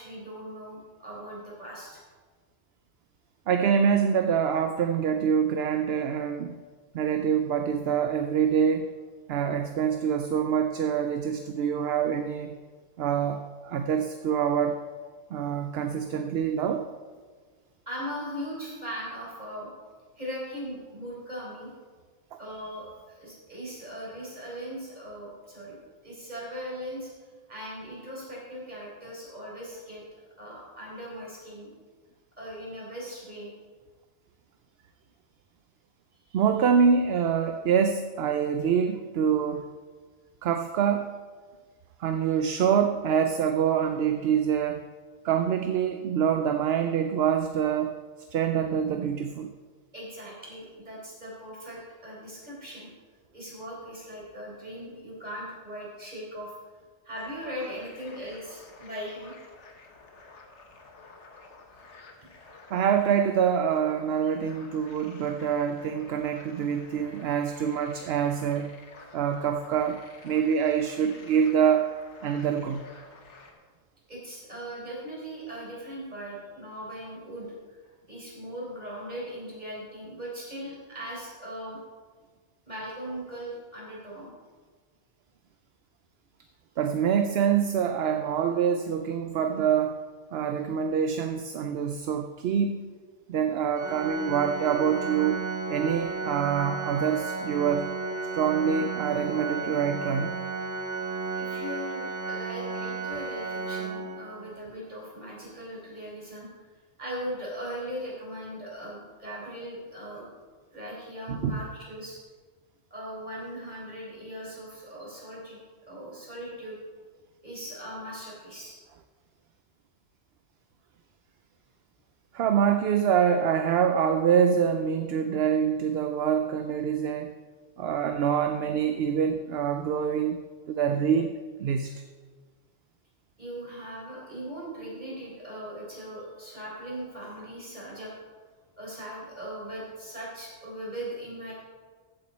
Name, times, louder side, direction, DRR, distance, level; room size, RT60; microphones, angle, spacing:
voice 1, 0.0-2.0 17.9-19.7 20.2-21.7 22.4-25.8 26.0-27.1 27.5-30.0 30.4-31.7 32.4-33.5 36.1-36.4 49.9-52.9 53.3-56.5 57.0-59.3 74.1-77.8 78.1-81.8 82.7-84.3 101.3-106.5 107.0-110.3 110.7-112.2 112.9-115.6 115.9-116.8 117.4-118.8 133.4-138.1 138.8-141.5, equal, 40° right, -5 dB, 4.4 m, -39 dB
voice 2, 3.5-6.5 6.9-8.9 9.3-12.5 13.0-14.8 15.3-16.9 36.3-39.7 40.4-41.1 42.0-44.8 45.2-47.9 48.3-49.5 62.7-68.7 69.1-70.0 70.2-71.9 72.2-72.9 86.8-90.0 90.3-92.8 93.3-97.9 98.3-100.4 111.3-111.6 122.3-127.3 127.8-130.4 130.7-131.3 131.6-132.0, right 7 dB, 65° right, 6 dB, 0.8 m, -25 dB
sound 1, 57.2-73.5, left 3 dB, 85° left, 1.6 m, -51 dB
Organ, 93.8-104.6, right 4 dB, 15° right, 1.0 m, -33 dB
14.5 x 8.4 x 4.3 m, 1.5 s
omnidirectional pair, 1.2 m